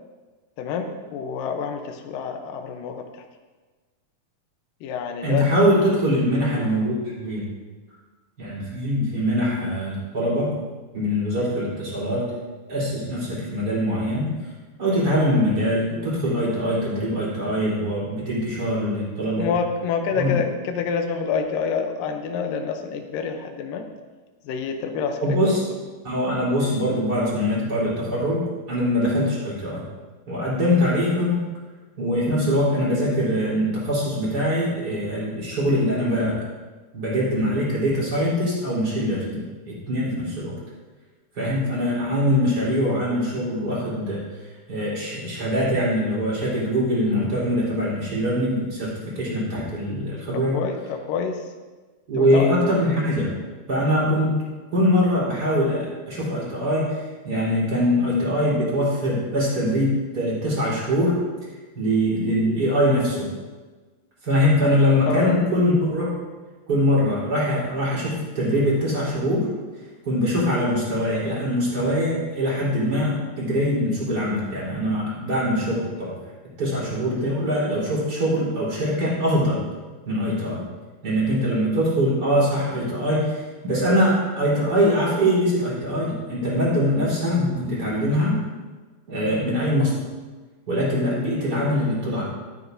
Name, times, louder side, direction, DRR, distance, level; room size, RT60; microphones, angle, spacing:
voice 1, 0.6-3.0 4.8-5.4 6.5-6.7 19.4-23.9 24.5-25.5 50.3-51.4 52.2-52.5 52.8-52.9 64.7-64.8 65.1-65.4 89.2-89.4, left 6 dB, 80° left, 5 dB, 2.5 m, -27 dB
voice 2, 5.2-7.4 8.4-10.5 10.9-12.3 12.7-14.3 14.8-19.5 20.1-20.3 25.2-25.6 26.0-29.8 30.3-31.4 32.0-36.4 36.9-40.5 41.3-44.2 44.7-48.9 49.2-50.6 52.1-53.3 53.7-54.3 54.7-61.2 61.7-63.3 64.2-66.2 66.7-69.5 70.0-76.1 76.6-79.6 80.1-80.6 81.0-88.4 89.1-89.9 90.7-92.2, equal, 25° right, -7 dB, 4.2 m, -23 dB
12.5 x 12.0 x 2.7 m, 1.3 s
omnidirectional pair, 4.0 m